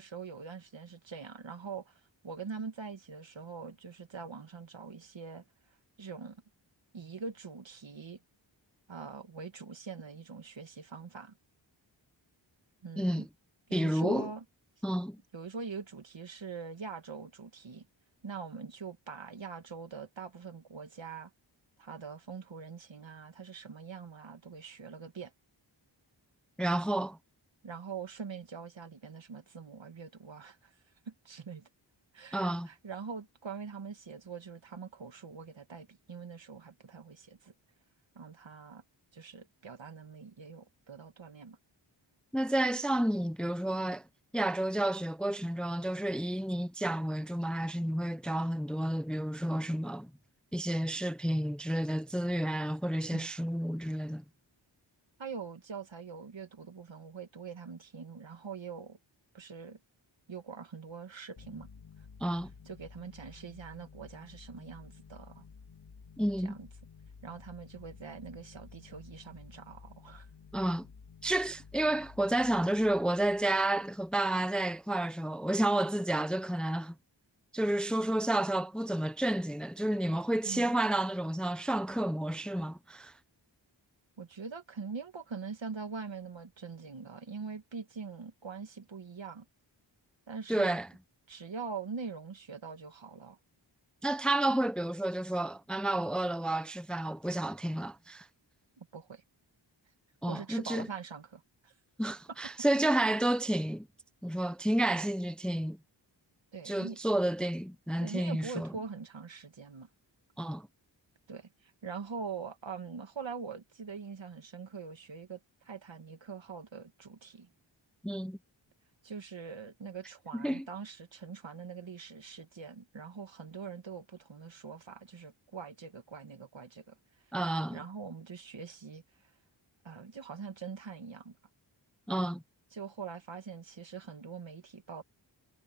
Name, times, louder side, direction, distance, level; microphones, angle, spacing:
voice 1, 0.0-5.4 6.0-6.4 6.9-8.2 8.9-11.4 12.8-13.3 13.7-14.4 15.3-17.9 18.2-21.3 21.8-25.3 27.6-30.7 31.1-31.7 32.1-37.5 38.2-38.8 39.1-41.6 53.1-53.3 55.2-59.0 59.3-59.8 60.3-61.7 62.6-65.4 66.4-66.7 67.2-70.3 71.2-71.5 80.4-80.7 84.2-89.5 90.3-90.8 91.3-93.4 98.8-99.2 100.3-101.7 106.5-107.0 108.0-109.9 111.3-117.5 119.0-127.0 127.3-127.4 127.7-129.0 129.8-131.4 132.7-135.0, right 5 dB, 70° right, 2.2 m, -43 dB
voice 2, 13.7-14.3 14.8-15.2 26.6-27.2 32.3-32.7 42.3-44.0 44.3-50.1 50.5-54.2 62.2-62.5 66.2-66.6 70.5-70.9 71.2-76.9 77.5-83.1 90.5-90.9 94.0-98.3 100.2-100.9 102.0-103.9 104.2-105.8 106.6-108.7 110.4-110.7 118.0-118.4 120.3-120.6 127.3-127.8 132.1-132.4, right 1 dB, ahead, 0.6 m, -30 dB
sound 1, 61.4-74.5, left 5 dB, 65° left, 2.0 m, -54 dB
wide cardioid pair, 65°, 47 cm